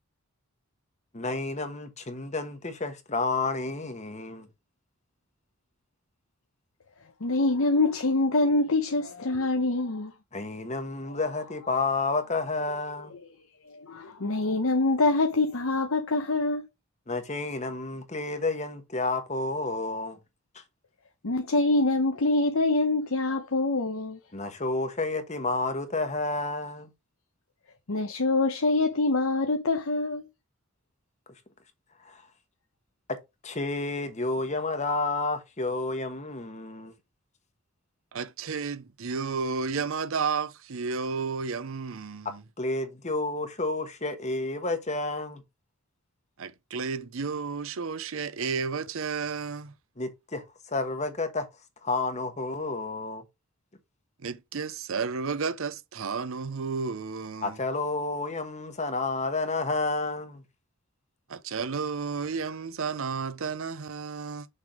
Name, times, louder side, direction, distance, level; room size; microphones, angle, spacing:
voice 1, 1.1-4.5 10.3-13.1 17.1-20.2 20.5-20.6 24.3-26.9 32.0-32.2 33.4-36.9 42.6-45.4 50.0-50.4 50.7-51.5 51.8-53.2 57.4-60.4, left 3 dB, 30° left, 1.2 m, -30 dB
voice 2, 7.2-10.1 11.2-11.3 13.1-13.2 13.7-16.6 21.2-24.2 27.9-30.3, left 2 dB, 65° left, 0.9 m, -25 dB
voice 3, 38.1-42.4 46.4-49.7 54.2-57.6 61.3-64.5, right 5 dB, 60° right, 0.6 m, -32 dB
6.6 x 3.5 x 5.0 m
head